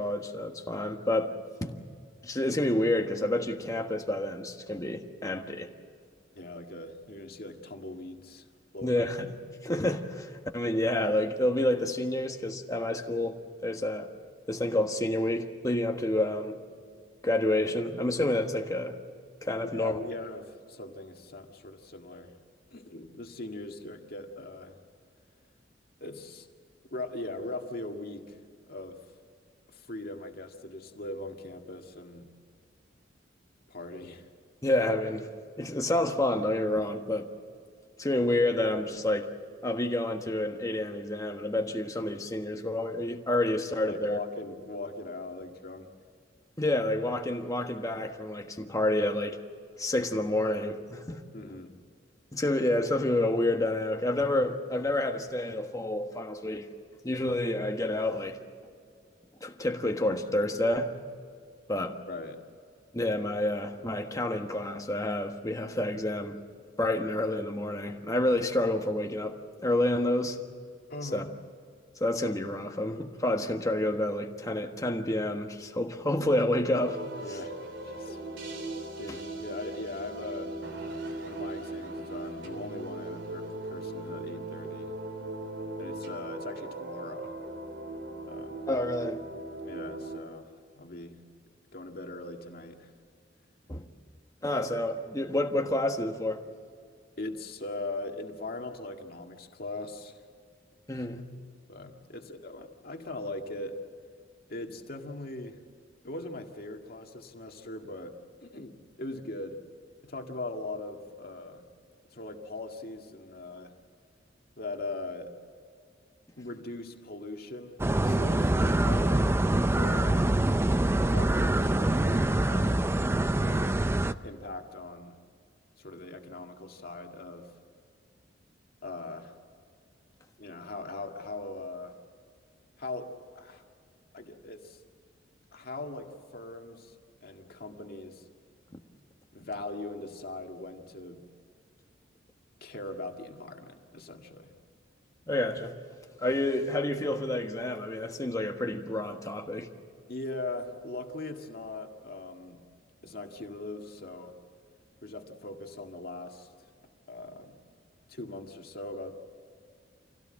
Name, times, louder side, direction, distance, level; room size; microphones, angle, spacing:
voice 1, 0.0-1.4 1.6-1.8 2.2-5.7 8.8-14.1 14.5-16.6 17.2-19.0 19.4-20.0 34.6-35.3 35.6-37.3 38.0-39.3 39.6-44.2 46.6-49.4 49.8-51.2 52.3-56.7 57.0-58.4 59.4-61.0 61.7-62.0 62.9-66.4 66.8-69.4 69.6-70.4 71.0-71.2 72.0-77.0 79.1-79.2 88.7-89.2 93.7-93.9 94.4-96.4 100.9-101.3 145.3-145.8 146.2-149.7, left 1 dB, 20° left, 1.4 m, -29 dB
voice 2, 6.3-8.5 8.7-9.0 19.6-22.3 22.7-24.8 26.0-26.5 26.9-28.4 28.7-29.0 29.7-32.3 33.7-34.3 43.8-45.9 51.3-51.8 62.1-62.4 70.9-71.4 77.2-77.6 77.8-78.2 79.0-80.5 81.2-84.9 85.8-87.3 88.3-88.6 89.6-90.5 90.8-91.2 91.7-92.9 97.2-100.1 101.7-103.8 104.5-105.6 106.0-109.6 110.0-111.7 112.1-113.7 114.6-115.3 116.4-120.3 121.0-123.0 123.4-123.8 124.2-125.2 125.8-127.5 128.8-129.3 130.4-132.0 132.8-133.6 134.1-134.8 135.5-136.9 137.2-138.2 139.3-141.3 142.6-144.5 150.1-152.7 153.0-154.3 155.0-156.7 157.1-157.6 158.1-159.1, left 2 dB, 55° left, 2.0 m, -40 dB
sound 1, 76.8-90.2, right 2 dB, 80° right, 3.5 m, -39 dB
sound 2, 117.8-124.1, right 1 dB, 15° right, 0.5 m, -25 dB
27.0 x 17.0 x 7.7 m
head